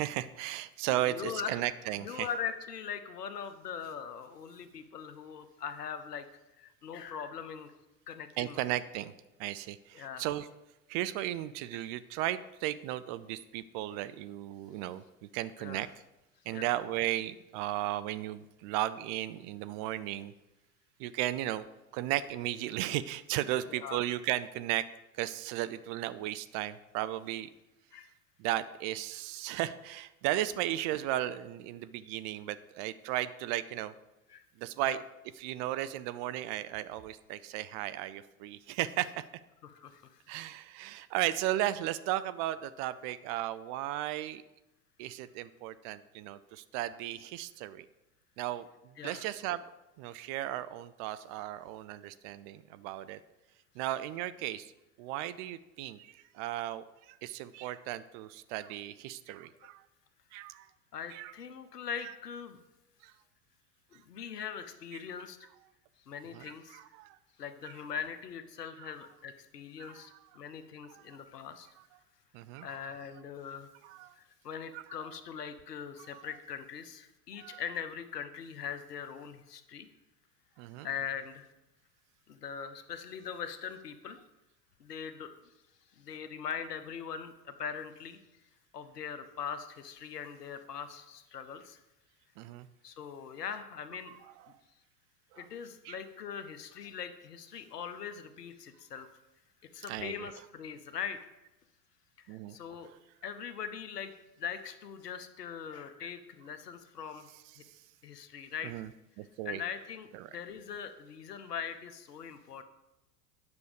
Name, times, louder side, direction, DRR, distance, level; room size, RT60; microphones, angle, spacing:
voice 1, 0.0-2.3 8.4-9.1 9.4-10.5 10.9-15.9 16.5-20.3 21.0-21.6 21.9-24.9 25.1-27.5 28.4-33.9 34.6-35.0 35.4-39.1 40.3-44.4 45.0-47.9 48.4-48.7 49.0-49.6 50.0-53.2 53.8-54.7 55.0-59.8 60.3-60.7 61.1-61.3 63.0-63.1 64.9-65.0 66.3-67.2 68.8-68.9 69.8-70.2 70.9-71.2 72.3-72.7 73.8-74.1 74.7-74.8 76.0-76.2 77.4-77.6 80.6-80.9 92.4-92.7 94.1-94.2 95.3-95.5 95.8-96.0 99.9-100.1 102.3-102.6 108.6-108.9 109.2-109.6 110.2-110.3, right 14 dB, 35° right, 14 dB, 0.4 m, -35 dB
voice 2, 0.9-6.2 6.6-7.7 8.1-8.7 9.9-10.3 11.7-11.9 15.6-15.9 16.5-16.7 23.7-24.0 27.9-28.1 34.3-34.4 34.8-35.0 39.6-40.2 49.0-49.3 60.9-62.6 63.9-65.5 66.0-66.8 67.4-71.7 72.6-73.7 74.1-79.9 80.8-81.5 82.3-84.2 84.8-85.5 85.9-88.2 88.7-91.8 92.8-94.2 95.3-99.1 99.6-101.2 102.2-102.9 103.2-107.3 107.6-107.7 108.0-108.7 109.4-112.6, left 7 dB, 80° left, 10 dB, 1.0 m, -41 dB
9.6 x 6.2 x 5.2 m, 0.97 s
hypercardioid pair, 85°, 46 cm